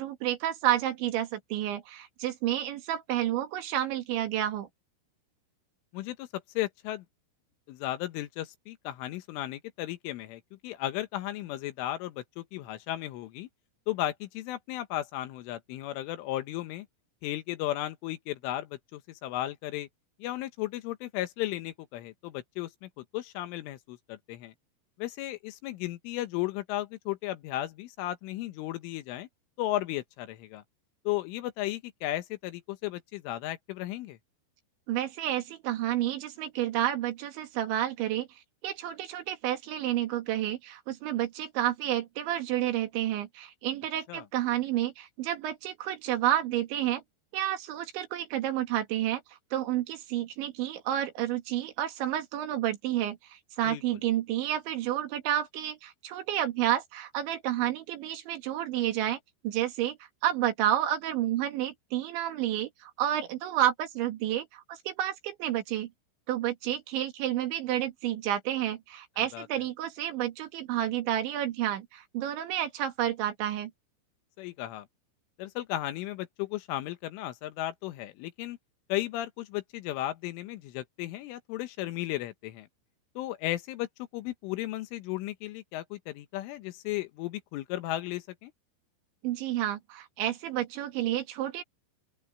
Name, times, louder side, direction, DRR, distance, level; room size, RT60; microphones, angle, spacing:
voice 1, 0.0-4.7 34.9-38.3 38.6-47.0 47.3-59.2 59.4-60.0 60.2-65.9 66.3-73.7 89.2-91.6, right 12 dB, 70° right, 3.9 m, -30 dB
voice 2, 5.9-7.0 7.7-13.5 13.9-16.9 17.2-19.9 20.2-24.5 25.0-29.3 29.6-30.6 31.0-34.2 44.1-44.2 53.6-53.8 69.2-69.5 74.4-74.9 75.4-78.6 78.9-82.7 83.2-88.5, left 15 dB, 80° left, 3.5 m, -35 dB
open air
omnidirectional pair, 5.9 m